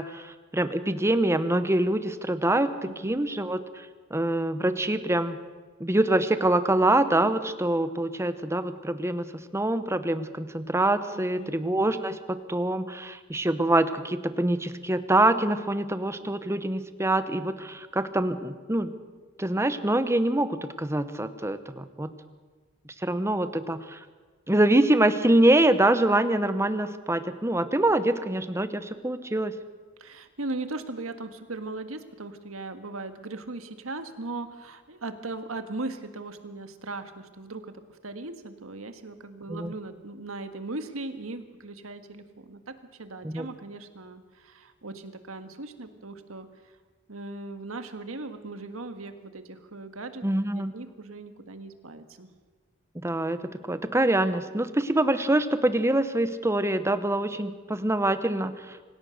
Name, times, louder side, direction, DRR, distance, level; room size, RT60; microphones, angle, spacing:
voice 1, 0.0-5.4 5.8-9.3 9.5-18.9 19.4-22.1 23.0-24.0 24.5-29.5 39.5-39.7 43.2-43.5 50.2-50.7 52.9-58.8, right 1 dB, 15° right, 11 dB, 1.0 m, -25 dB
voice 2, 2.8-3.3 11.1-12.2 16.2-16.3 30.0-46.8 47.1-50.2 50.5-52.3, right 2 dB, 85° right, 9 dB, 1.7 m, -38 dB
25.5 x 17.0 x 6.6 m, 1.5 s
head